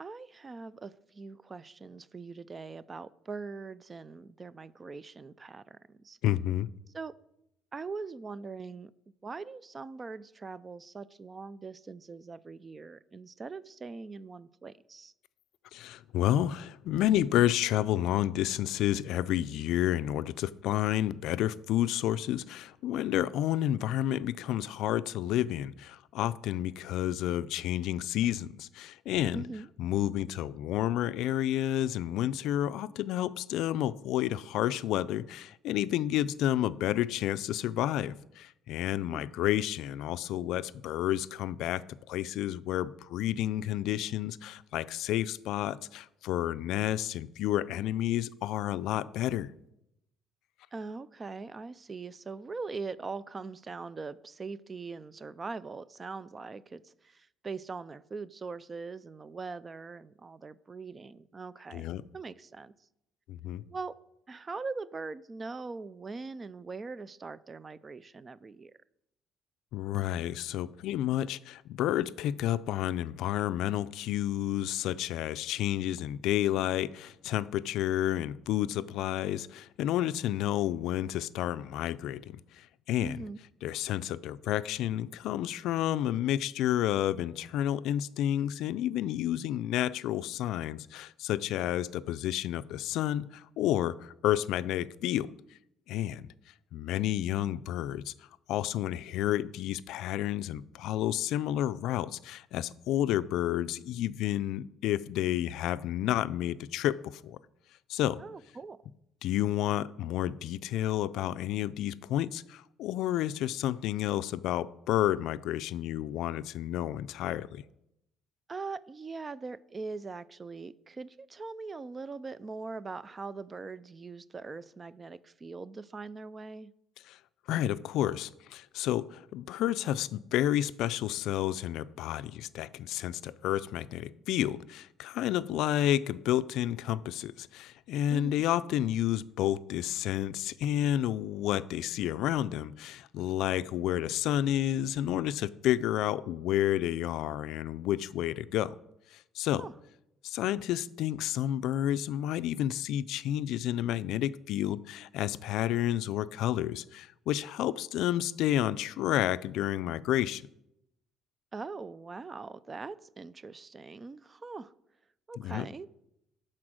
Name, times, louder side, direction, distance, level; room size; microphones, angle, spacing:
voice 1, 0.0-6.2 6.9-7.1 7.7-8.9 9.2-15.1 29.3-29.7 39.1-39.2 50.7-61.9 62.1-62.7 63.7-63.9 64.3-68.7 83.0-83.4 108.2-108.8 118.5-126.7 138.1-138.5 149.6-149.7 161.5-164.7 165.3-165.9, right 4 dB, 25° right, 0.3 m, -42 dB
voice 2, 6.2-6.7 15.7-29.4 29.8-49.5 61.7-62.0 63.3-63.6 69.7-82.2 82.6-83.2 83.6-95.3 95.9-96.3 96.7-98.1 98.5-107.4 107.9-108.2 109.2-117.6 127.1-127.2 127.5-148.7 149.1-149.7 150.2-160.4 165.4-165.7, left 12 dB, 80° left, 0.3 m, -30 dB
11.0 x 4.4 x 6.2 m
cardioid pair, 125°, 0 cm